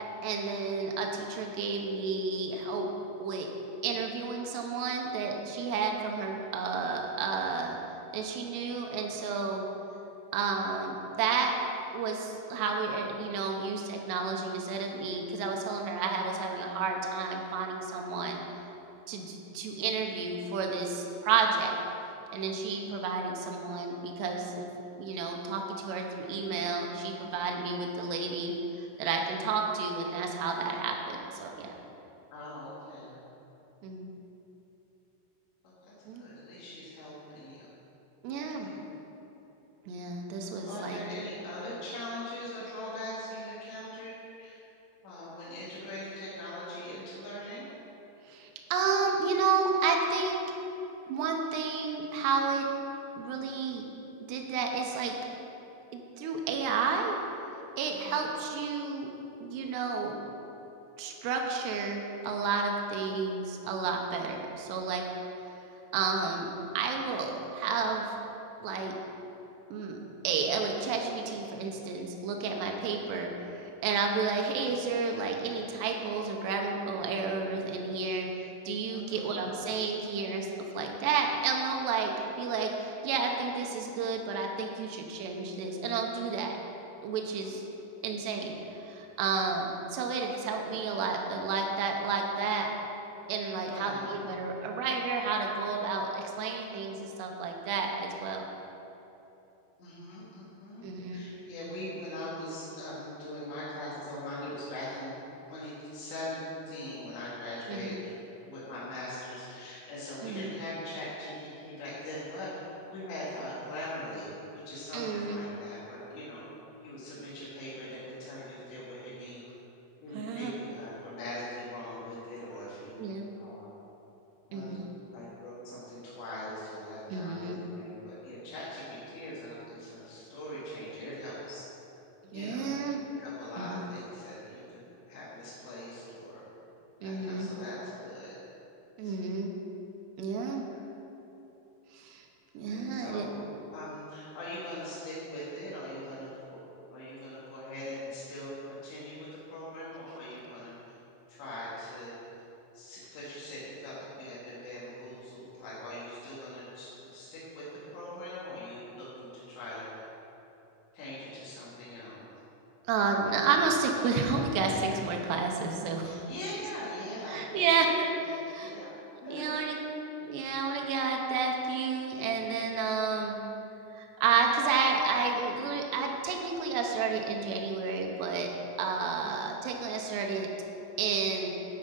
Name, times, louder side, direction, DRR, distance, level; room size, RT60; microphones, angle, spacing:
voice 1, 0.2-2.9 3.2-3.5 3.8-7.8 8.1-9.7 10.3-11.5 11.9-18.4 19.1-21.8 22.3-24.7 25.0-31.7 33.8-34.1 36.1-36.2 38.2-38.7 39.9-41.0 48.3-50.4 51.1-52.7 53.2-53.9 54.3-55.2 55.9-57.1 57.8-59.1 59.4-60.2 61.0-65.0 65.9-66.5 66.7-68.1 68.6-69.0 69.7-70.0 70.2-78.3 78.7-80.5 80.7-86.6 87.0-87.6 88.0-92.7 93.3-98.4 100.8-101.3 107.7-108.0 110.2-110.5 114.9-115.4 120.1-120.5 123.0-123.3 124.5-124.9 127.1-127.6 132.3-133.0 133.6-133.8 137.0-137.5 139.0-139.5 140.2-140.6 141.9-142.3 142.5-143.3 162.9-166.2 167.3-168.7 169.3-169.8 170.2-173.4 173.9-178.5 178.8-180.5 181.0-181.5, right 5 dB, 80° right, 1 dB, 2.5 m, -31 dB
voice 2, 32.3-33.2 35.8-35.9 36.2-37.7 38.4-38.8 40.4-44.1 44.4-44.6 45.0-47.7 57.9-58.3 78.9-79.4 87.4-87.6 93.6-94.1 99.8-105.1 105.5-108.0 108.4-112.5 112.9-116.4 116.8-119.4 120.0-123.1 123.4-123.7 124.5-124.8 125.1-131.6 132.3-132.8 133.2-134.8 135.1-136.4 137.0-138.3 139.0-139.4 140.7-140.8 142.7-143.4 143.7-146.6 146.9-150.7 151.3-152.2 152.7-157.6 157.9-159.9 160.9-162.2 166.0-167.7 168.1-168.9 169.2-169.8 179.2-179.6, left 1 dB, 65° left, -9 dB, 4.0 m, -41 dB
9.1 x 8.8 x 5.3 m, 3.0 s
omnidirectional pair, 5.8 m